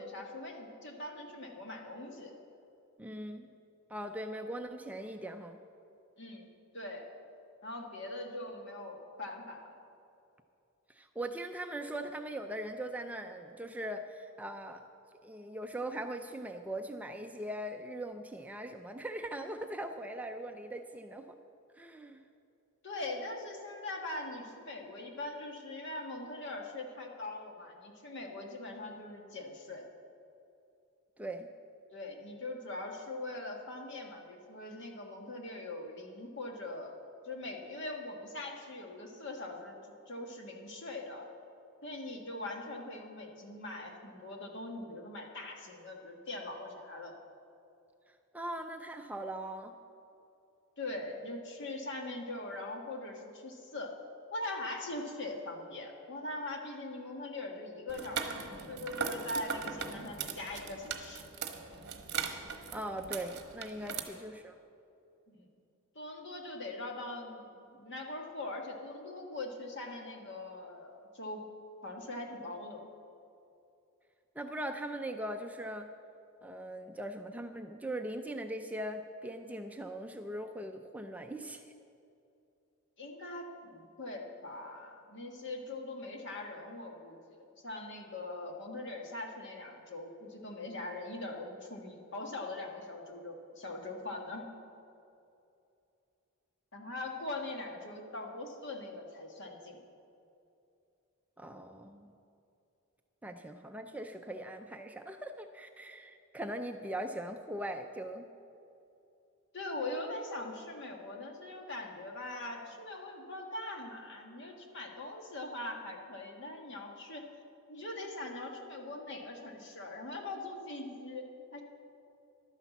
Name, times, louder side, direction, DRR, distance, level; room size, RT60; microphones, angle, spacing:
voice 1, 0.0-2.3 6.2-6.5 6.7-7.1 7.6-9.7 22.8-29.9 31.9-37.0 37.2-41.3 41.8-47.2 50.8-53.9 54.3-61.2 64.0-64.1 65.3-65.5 65.9-71.4 71.8-72.9 83.0-94.5 96.7-99.8 109.5-117.2 117.7-121.6, left 2 dB, 55° left, 2 dB, 1.6 m, -42 dB
voice 2, 3.0-3.5 3.9-5.6 10.9-14.9 15.2-21.3 21.7-22.2 31.2-31.5 48.3-49.8 62.7-64.6 74.4-75.9 76.4-81.6 101.4-102.2 103.2-108.3, right 1 dB, 5° right, 5 dB, 0.4 m, -40 dB
sound 1, 57.9-64.0, right 6 dB, 50° right, 1.0 m, -39 dB
12.0 x 9.7 x 7.2 m, 2.7 s
head